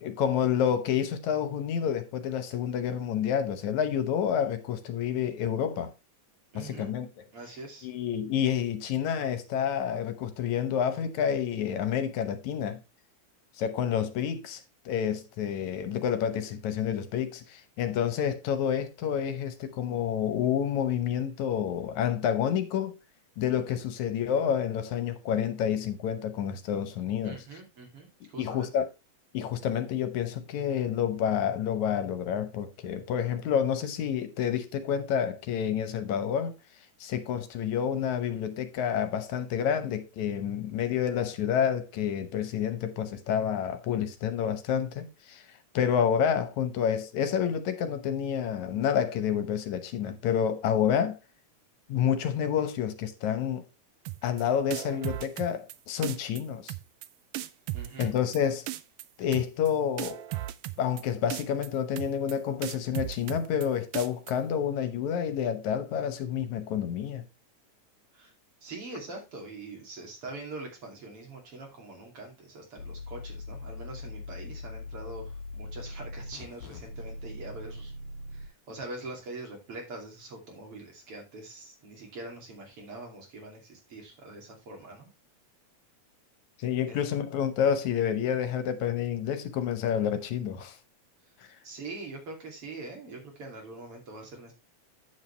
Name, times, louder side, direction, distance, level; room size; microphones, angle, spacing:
voice 1, 0.0-5.9 6.5-7.1 7.8-12.8 13.6-23.0 23.4-27.4 28.4-28.9 29.3-36.5 37.0-45.4 45.7-51.2 51.9-53.6 54.2-56.7 58.0-58.7 59.2-60.2 60.8-67.3 86.6-90.8, left 8 dB, 80° left, 2.4 m, -29 dB
voice 2, 6.5-6.9 7.3-7.9 27.2-28.7 57.7-58.1 68.1-68.3 68.6-77.9 78.3-85.1 86.9-87.0 91.6-94.5, right 2 dB, 50° right, 3.5 m, -43 dB
sound 1, 54.0-54.4 54.7-55.7 56.0-56.4 56.7-57.1 57.3-58.4 58.7-59.0 59.3-59.7 60.0-61.0 61.3-61.7 62.0-62.3 62.6-63.7 63.9-64.3, right 15 dB, 85° right, 1.3 m, -36 dB
sound 2, 72.8-78.5, left 2 dB, 60° left, 3.2 m, -41 dB
9.2 x 8.1 x 3.2 m
omnidirectional pair, 3.3 m